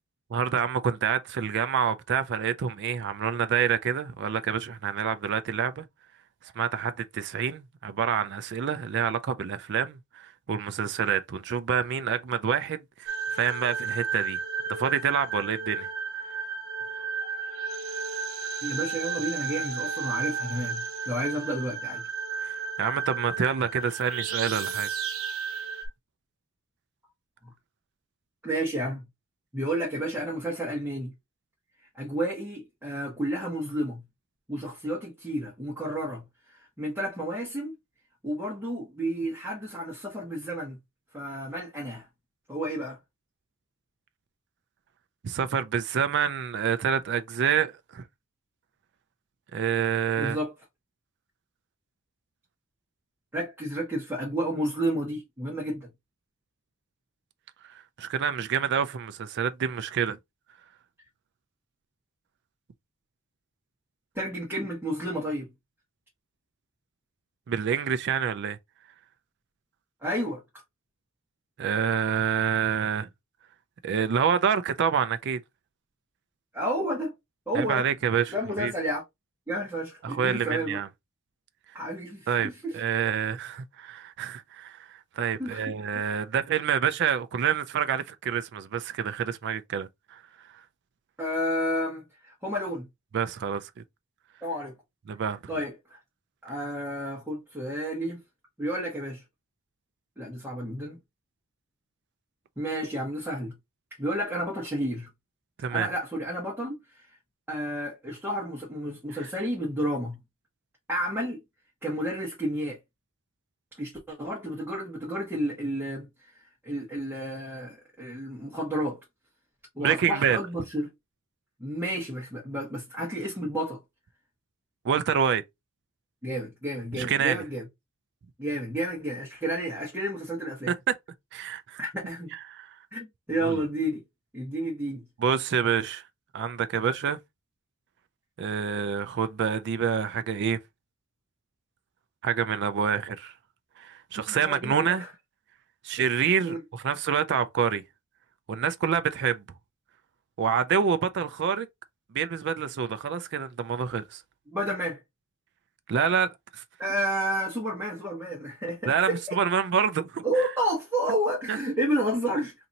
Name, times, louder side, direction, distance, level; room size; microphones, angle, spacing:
voice 1, 0.3-5.8 6.6-14.4 14.7-15.9 16.2-16.4 22.4-24.9 45.2-48.0 49.5-50.4 58.0-60.2 67.5-68.6 71.6-73.1 73.8-75.4 77.5-78.7 80.0-80.9 82.3-90.2 93.1-93.7 95.1-95.5 105.6-105.9 119.8-120.4 124.8-125.4 126.9-127.4 130.7-131.0 131.3-131.8 132.3-132.7 133.4-133.6 135.2-136.0 136.3-137.2 138.4-140.6 142.2-143.3 143.8-145.0 145.8-147.8 148.5-149.4 150.4-151.7 152.1-154.2 155.9-156.3 156.6-156.7 158.9-160.3 161.5-161.6, right 7 dB, 55° right, 0.4 m, -27 dB
sound 1, 13.1-25.9, right 5 dB, 80° right, 0.8 m, -33 dB
voice 2, 18.6-22.0 28.4-29.0 29.5-31.1 31.9-34.0 34.5-36.2 36.5-37.7 38.2-40.8 41.1-42.0 42.5-43.0 50.2-50.5 53.3-55.9 64.1-65.5 70.0-70.4 76.5-77.1 77.5-77.9 78.3-79.0 79.5-80.8 81.7-82.8 85.4-85.6 91.2-92.8 94.4-94.7 95.5-96.0 96.4-98.2 98.6-99.2 100.2-101.0 102.6-103.5 104.0-105.1 105.7-106.8 107.5-110.2 110.9-111.4 111.8-112.8 113.7-116.1 116.6-119.0 119.8-120.9 121.6-123.8 126.2-127.6 128.4-130.7 131.8-132.3 132.9-134.0 134.3-135.0 144.3-145.1 146.4-146.6 154.5-155.0 156.8-159.2 160.2-162.5, right 1 dB, 10° right, 1.1 m, -31 dB
2.9 x 2.6 x 3.8 m
head